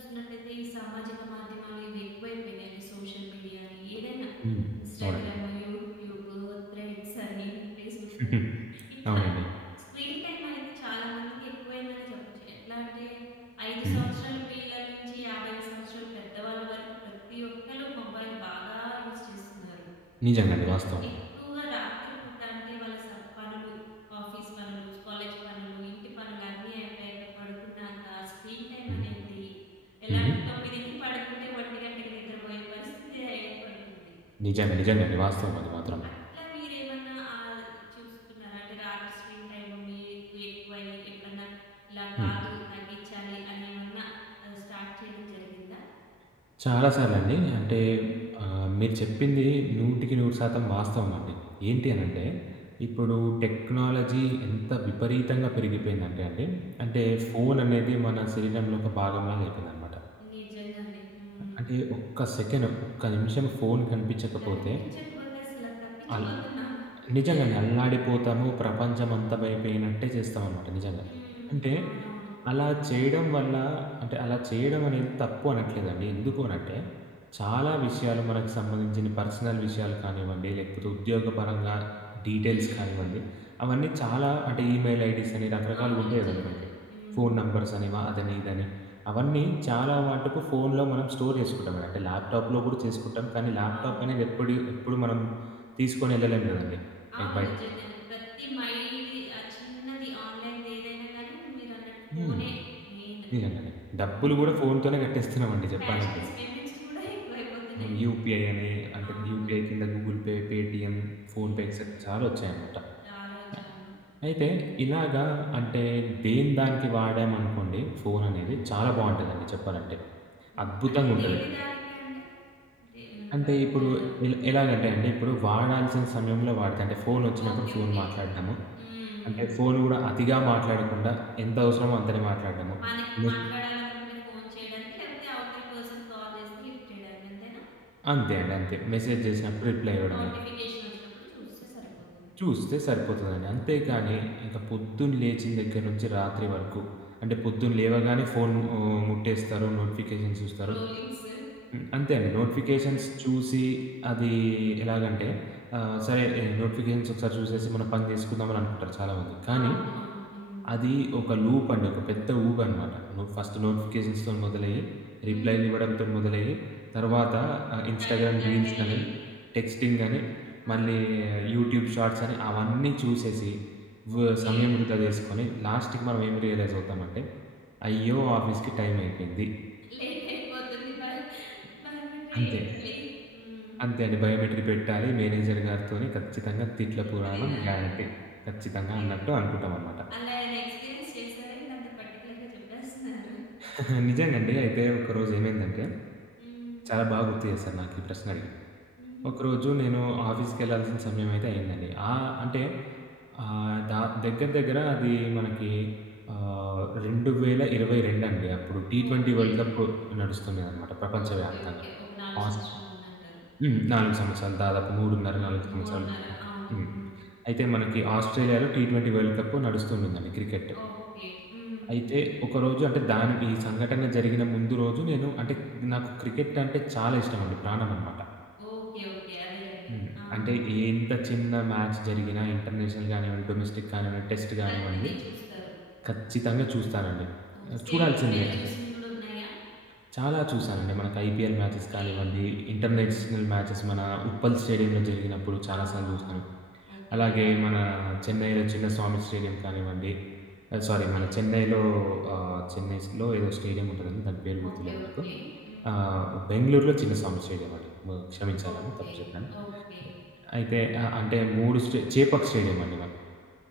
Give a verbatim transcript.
చూస్తున్నట్లయితే ఈ సామాజిక మాధ్యమాలు ఇవి ఎక్కువైపోయినాయండి. సోషల్ మీడియా అని ఏదైనా హ్మ్. అవునండి. ఇన్‌స్టాగ్రామ్, యూట్యూబ్, థ్రెడ్స్ అని, ఫేస్‌బుక్ అని ఇట్లా అవునండి. స్క్రీన్ టైమ్ అనేది చాలా మందికి ఎక్కువైందనే చెప్పొచ్చు. ఎట్లా అంటే ఐదు హ్మ్. సంవత్సరాల పిల్లల నుంచి యాభై సంవత్సరాల పెద్దవాళ్ళ వరకు ప్రతి ఒక్కళ్ళు మొబైల్ బాగా యూజ్ చేస్తున్నారు. నిజంగండి. వాస్తవం. ఎక్కువగా రాత్రి పూట అంటే వాళ్ళ స పనులు, ఆఫీస్ పనులు, కాలేజ్ పనులు, ఇంటి పనులు అన్నీ అయిపోయాక పడుకున్నాక స్క్రీన్ టైమ్ హ్మ్. అనేది ఎలా హ్మ్. అంటే తొమ్మిదికి పడుకుంటే ఒంటి గంటకి నిద్రపోయే పరిస్థితి ఏర్పడుతుంది. నిజంగా. నిజంగండి. వాస్తవం అది మాత్రం. అట్లా మీరేమన్నా ఆహ్, చూస్తున్నారా? అంటే రాత్రి స్క్రీన్ టైమ్ మీకు ఎక్కువయ్యి ఎప్పుడన్నా ఇలా హ్మ్. కాదు తగ్గించాలి అని ఏమన్నా ఆహ్, స్టార్ట్ చేయడం జరిగిందా? చాలా సార్లండి. అంటే ఆహ్, మీరు చెప్పింది వందకి వంద శాతం వాస్తవం అండి. ఏంటి అనంటే, ఇప్పుడు టెక్నాలజీ ఎంత విపరీతంగా పెరిగిపోయిందంటే అండి, అంటే హ్మ్. ఫోన్ అనేది మన శరీరంలో ఒక భాగంలాగా అయిపోయిందనమాట. నిజంగానే. హ్మ్. అంటే ఒక్క సెకను, ఒక్క నిమిషం ఫోన్ కనిపించకపోతే కనిపించకపోతే అసల అల్ తప్పించిపోతున్నాం. నిజంగానే అల్లాడిపోతాము. ప్రపంచం అంతమైపోయినట్టే చేస్తామనమాట నిజంగా. హ్మ్. అంటే అవునవును. అలా చేయడం వల్ల అంటే అలా చేయడం అనేది తప్పు అనట్లేదండి. ఎందుకు అనంటే చాలా విషయాలు మనకు సంబంధించిన పర్సనల్ విషయాలు కానివ్వండి, లేకపోతే ఉద్యోగపరంగా డీటెయిల్స్ కానివ్వండి, అవన్నీ చాలా అంటే ఈమెయిల్ ఐడీస్ అని రకరకాలుగా అవును. ఉంటాయి గదండీ మనకి. నిజంగానే. ఫోను హ్మ్. నంబర్స్ అని, వ అదని, ఇదని అవన్నీ చాలా మటుకు ఫోనులో మనం స్టోర్ చేసుకుంటామండి. అంటే ల్యాప్‌టాప్‌లో కూడా చేసుకుంటాం. కానీ ల్యాప్‌టాప్ అవును. అనేది ఎప్పుడు ఎప్పుడు మనం తీసుకొని ఎళ్ళలేం గదండీ! ఎ అవును. బయటికి. నిజంగానే. ప్రతి మైల్‌ది ఆహ్, చిన్నది ఆన్‌లైన్‌ది ఏదైనా గానీ మీరన్నట్టు హ్మ్. ఫోనే మెయిన్. నిజంగానే. డబ్బులు గూడా హ్మ్. ఫోనుతోనే కట్టేస్తున్నామండి చెప్పాలంటే. క్యాష్‌లెస్ పేమెంట్స్ కూడా ఎక్కువైపోతున్నాయి. యూపీఐ అని అంటే అవును. యూపీఐ కింద Google pay, Paytm, PhonePe etcetera హ్మ్. చాలా వచ్చాయన్నమాట. చాలా వచ్చాయి. అవును. అయితే ఇలాగా అంటే దేని దానికి వాడామనుకోండి ఫోననేది చాలా బావుంటదండి చెప్పాలంటే. హ్మ్. అంటే అద్భుతంగుంటది. దేని దానికి అంటే? దే ఇంకా అంటే ఇప్పుడు క్లియర్‌గా ఎ ఎలాగంటే అండి, ఇప్పుడు వాడాల్సిన సమయంలో వాడితే అంటే ఫోనొచ్చినప్పుడు ఓకే. Phone okay. మాట్లాడడము. హ్మ్. అంటే హ్మ్. ఫోను గూడా అతిగా మాట్లాడకుండా ఎంత అవసరమో అంతనే మాట్లాడడము. మనకి నె మాట్లాడాలనుకుంటే ఫోను చేయడానికి, లేకపోతే అవతలి పర్సన్ కాల్ చేస్తే లిఫ్ట్ చేయడానికి అంతేనా? అంతే అండి. అంతే. మెసేజ్ జేసినప్పుడు రిప్లై ఇవ్వడము. నోటిఫికేషన్ వచ్చినప్పుడు చూస్తే సరిపోతుంది. చూస్తే సరిపోతదండి. అంతేకానీ ఇంక పొద్దున్న లేచిన దగ్గర నుంచి రాత్రి వరకు అంటే పొద్దున్న లేవగానే ఫోను ఆహ్, ముట్టేస్తారు. నోటిఫికేషన్స్ చూస్తారు. స్క్రోలింగ్స్. హ్మ్. అంతే అండి. నోటిఫికేషన్స్ చూసి అది ఎలాగంటే ఆహ్, సరే నోటిఫికేషన్స్ ఒకసారి చూసేసి మన పని చేసుకుందాం అని అనుకుంటారు చాలామంది. కానీ అవును. అవును. హ్మ్. అది ఒక లూప్ అండి. ఒక పెద్ద ఊబనమాట. ను ఫస్ట్ నోటిఫికేషన్స్‌తోని మొదలయ్యి, రిప్లైలు హ్మ్. ఇవ్వడంతోని మొదలయ్యి, తర్వాత ఆహ్, ఇన్‌స్టాగ్రామ్ రీల్స్ అని, టెక్స్ట్‌లని టెక్స్టింగ్ అని, మళ్ళీ ఆ! యూట్యూబ్ షార్ట్స్ అని అవన్నీ చూసేసి వ ఓకే. సమయం వృధా చేసుకొని లాస్ట్‌కి మనం ఏం రియలైజ్ అవుతామంటే, అయ్యో! ఆఫీస్‌కి టైం అయిపోయింది. లేట్ అయిపోతుంది. బ బయోమెట్రీ అంతే. ఎయ్యాలి. హ్మ్. అంతే అండి. బయోమెట్రీ పెట్టాలి. మేనేజర్ గారితోని ఖచ్చితంగా తిట్ల పురాణం గ్యారంటీ. ఖచ్చితంగా ఎ అన్నట్టు అనుకుంటామనమాట. అలా ఏమైనా ఎక్స్‌పీరియన్స్ చేసారా? ఏంటి అంత పర్టిక్యులర్‌గా చెప్పేస్తున్నారు? నిజంగండి. అయితే ఒకరోజు ఏమైందంటే, హ్మ్. చాలా బాగా గుర్తు చేశారు నాకు ఈ ప్రశ్న అడిగి. హుహు. ఒకరోజు నేను ఆఫీస్‌కెళ్ళాల్సిన సమయం అయితే అయిందండి. ఆహ్, అంటే ఆహ్, దా దగ్గర దగ్గర అది మనకి ఆహ్, రెండు వేల ఇరవై రెండు అండి. అప్పుడు T twenty okay. World cup నడుస్తున్నదనమాట okay. ప్రపంచవ్యాప్తంగా. ఓకే. ఒక నాలుగు ఆస్ సంవత్సరాల ముందంటారు. హ్మ్. నాలుగు సంవత్సరాలు దాదాపు మూడున్నర, హ్మ్. నాలుగు సంవత్సరాల మూడున్నర క్రితం. అవును. హ్మ్. హ్మ్. అయితే మనకి ఆస్ట్రేలియాలో T twenty world cup నడుస్తుండిందండి cricket. Okay. హ్మ్. అయితే ఒకరోజు అంటే దాని ఈ సంఘటన జరిగిన ముందు రోజు నేను అంటే నాకు క్రికెట్ అంటే చాలా ఇష్టమండి. ప్రాణం అన్నమాట. ఓకే. ఓకే. అదేలెండి. హ్మ్. ఆ! అంటే ఎంత చిన్న మ్యాచ్ జరిగినా ఇంటర్నేషనల్ గానివ్వండి, డొమెస్టిక్ కానివ్వండి, టెస్ట్ గానివ్వండి ప్రతిదీ చూస్తారు. ఖచ్చితంగా చూస్తానండి. ఓహ్! సేమ్ చూడాల్సిందే. నేను అంటే చూసినవి గూడా ఉన్నాయా? చాలా చూసానండి. మనకు ఐపీఎల్ మ్యాచెస్ ఓకే. కానివ్వండి, హ్మ్. ఇంటర్నేషనల్ మ్యాచెస్ మన ఉప్పల్ స్టేడియంలో జరిగినప్పుడు చాలా సార్లు చూసాను. అవునవును. ఓకే. అలాగే మన చెన్నైలో చిన్నస్వామి స్టేడియం కానివ్వండి, ఆహ్, సారీ మన చెన్నైలో ఆహ్, చెన్నైస్‌లో ఏదో స్టేడియం ఉంటదండి. దాని పేరు ఓకే. గుర్తులేదు నాకు. ఓకే. హ్మ్. ఆహ్, బెంగుళూరులో చిన్నస్వామి స్టేడియం అండి. మ క్షమించాలి నన్ను ఓకే. తప్పు చెప్పాను. ఓకే. అయితే ఆహ్, అంటే మూడు స్టే చేపాక్ స్టేడియం అండి మరి.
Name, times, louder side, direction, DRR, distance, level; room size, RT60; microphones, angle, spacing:
voice 1, 0.0-4.3 4.7-8.4 8.7-9.2 9.9-13.2 13.6-19.8 21.0-21.1 21.3-23.7 24.1-29.5 30.0-34.1 36.0-41.5 41.9-44.1 44.4-45.8 47.9-48.3 56.9-57.4 60.2-61.7 64.4-66.9 67.2-67.5 71.0-72.3 82.4-83.0 85.7-87.4 93.6-94.1 97.1-102.6 102.9-103.3 104.1-104.6 105.8-108.0 109.0-109.5 111.4-112.0 113.0-113.9 118.4-118.7 120.5-122.2 122.8-124.1 127.4-128.1 128.8-129.6 132.8-137.6 139.1-139.5 140.1-142.3 143.7-144.2 147.5-147.8 150.6-151.4 152.8-153.1 159.5-160.7 165.2-165.6 167.1-167.5 168.0-169.1 170.6-171.0 174.1-174.7 179.9-183.8 187.2-187.8 188.6-188.7 188.9-189.1 190.1-193.4 196.4-196.9 199.0-199.4 209.0-209.5 211.1-213.4 215.3-217.2 220.7-221.9 228.6-230.6 234.6-235.7 237.5-239.5 241.4-241.6 241.9-242.3 242.6-243.2 245.7-246.4 246.9-247.5 248.0-248.5 250.7-251.3 254.6-255.9 258.6-259.2 259.5-260.1, equal, 85° left, -8 dB, 2.0 m, -39 dB
voice 2, 9.0-9.4 13.8-14.1 20.2-21.1 28.9-29.1 30.1-30.4 34.4-36.1 42.2-42.3 46.6-52.4 52.8-59.9 61.6-64.8 66.1-66.3 67.1-71.0 71.5-71.8 72.4-76.9 77.3-81.8 82.1-86.6 87.2-88.7 89.1-95.3 95.8-96.8 97.2-97.5 102.1-102.4 103.3-106.1 107.8-111.7 112.0-112.8 114.2-120.0 120.6-121.4 123.3-128.6 129.2-132.8 133.2-133.3 138.0-140.3 142.4-146.9 147.2-150.8 151.7-155.4 155.7-159.8 160.6-164.9 165.2-166.6 166.9-169.0 169.5-170.3 170.7-173.6 174.1-177.3 177.8-179.5 182.3-182.6 183.8-188.1 188.5-189.9 193.6-195.9 196.9-198.5 199.2-202.8 203.3-205.9 206.3-211.8 212.4-212.5 213.6-216.1 216.7-216.9 217.4-220.6 221.9-228.1 229.9-235.1 236.0-237.3 237.6-238.5 240.1-246.4 246.9-250.2 250.7-255.1 255.8-258.9 259.3-259.5 260.5-263.1, right 2 dB, 25° right, 3 dB, 0.6 m, -27 dB
10.0 x 3.9 x 7.3 m, 2.1 s
head